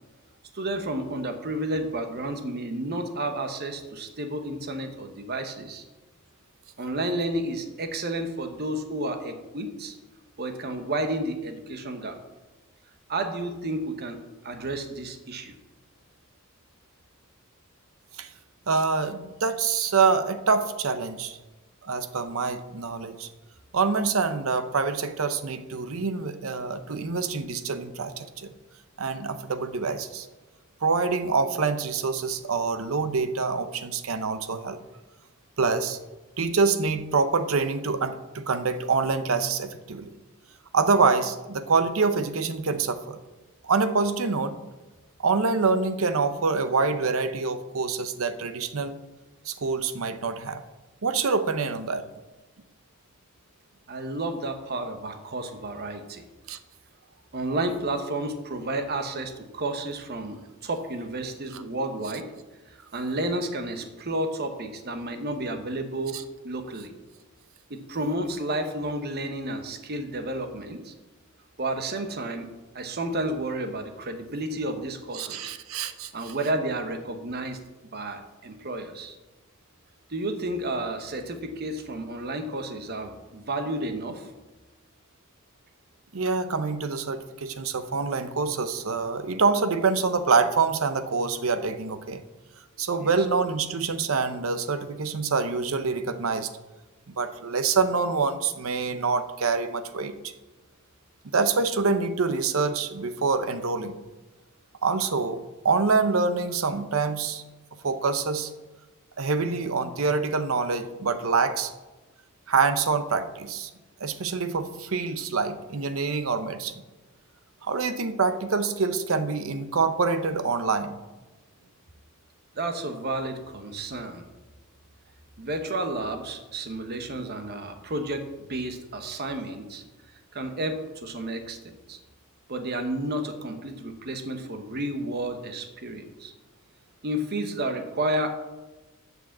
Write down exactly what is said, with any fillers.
Students from underprivileged backgrounds may not have access to stable internet or devices. Online learning is excellent for those who are equipped, but it can widen the education gap. How do you think we can address this issue? Uh, that's uh, a tough challenge, as per my knowledge. Governments and uh, private sectors need to reinv- uh, to invest in digital infrastructure and affordable devices. Providing offline resources or low data options can also help. Plus, teachers need proper training to, un- to conduct online classes effectively. Otherwise, the quality of education can suffer. On a positive note, online learning can offer a wide variety of courses that traditional schools might not have. What's your opinion on that? I love that part about course variety. Online platforms provide access to courses from top universities worldwide, and learners can explore topics that might not be available locally. It promotes lifelong learning and skill development, but at the same time, I sometimes worry about the credibility of these courses and whether they are recognized by employers. Do you think uh, certificates from online courses are valued enough? Yeah, coming to the certifications of online courses, uh, it also depends on the platforms and the course we are taking, okay? So, well Yes. known institutions and uh, certifications are usually recognized, but lesser known ones may not carry much weight. That's why students need to research before enrolling. Also, online learning sometimes focuses heavily on theoretical knowledge but lacks hands on practice, especially for fields like engineering or medicine. How do you think practical skills can be incorporated online? That's a valid concern. Virtual labs, simulations, and uh, project based assignments can help to some extent, but they are not a complete replacement for real world experience. In fields that require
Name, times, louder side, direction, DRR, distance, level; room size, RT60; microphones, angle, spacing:
voice 1, 0.5-5.8 6.8-9.9 10.4-12.2 13.1-15.5 53.9-56.2 57.3-60.4 60.6-62.3 62.7-66.2 66.4-66.9 67.7-70.9 71.6-75.5 76.1-77.6 77.9-79.2 80.1-84.2 93.0-93.1 122.6-124.3 125.4-129.8 130.3-132.0 132.5-136.3 137.0-138.4, right 1 dB, 50° right, 7 dB, 1.1 m, -31 dB
voice 2, 18.7-21.4 21.8-23.3 23.7-28.5 29.0-30.3 30.8-34.8 35.6-36.0 36.4-40.1 40.7-43.2 43.6-44.6 45.2-49.0 49.4-50.6 51.0-52.1 56.5-56.6 61.5-61.6 66.1-66.2 75.1-76.3 86.1-92.2 92.8-96.5 97.2-100.1 101.3-104.0 104.8-107.4 107.8-108.5 109.2-111.7 112.5-113.7 114.0-116.8 117.6-121.0, right 4 dB, 80° right, 11 dB, 0.8 m, -26 dB
7.7 x 6.4 x 7.3 m, 1.1 s
head